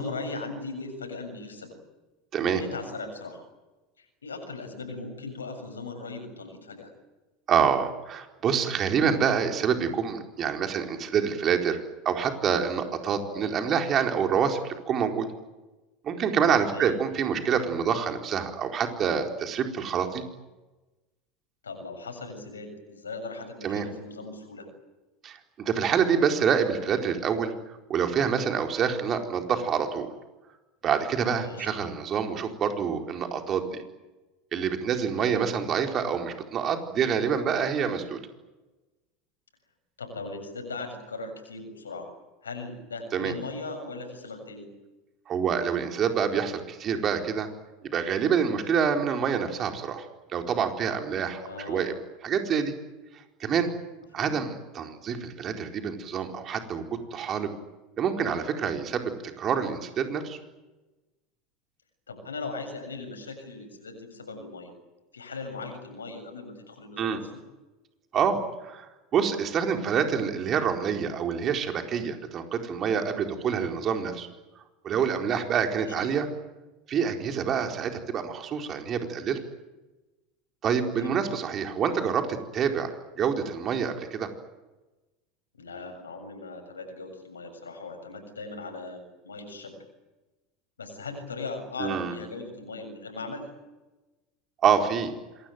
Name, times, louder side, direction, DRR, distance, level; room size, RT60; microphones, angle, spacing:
voice 1, 0.0-1.7 2.4-3.4 4.0-6.9 13.1-13.5 16.7-17.0 21.6-24.7 31.4-31.7 35.2-35.5 40.0-42.1 42.4-44.7 51.4-51.9 54.2-54.4 62.1-64.7 65.1-67.3 75.8-76.2 80.9-81.2 85.5-89.8 90.8-93.5, left 3 dB, 85° left, 5 dB, 7.3 m, -38 dB
voice 2, 7.5-15.3 16.0-20.2 23.6-23.8 25.2-27.5 27.9-30.1 30.8-33.8 34.5-38.2 43.1-43.3 45.3-47.5 47.8-50.1 50.3-51.4 51.7-51.9 52.2-52.7 53.4-53.7 54.1-57.5 58.0-59.1 59.4-60.4 67.0-67.2 68.1-74.3 74.8-76.3 76.9-79.4 80.6-84.3 91.8-92.1 94.6-95.1, right 7 dB, 40° right, 4 dB, 4.3 m, -27 dB
26.5 x 21.0 x 9.3 m, 1.1 s
hypercardioid pair, 80°, 0 cm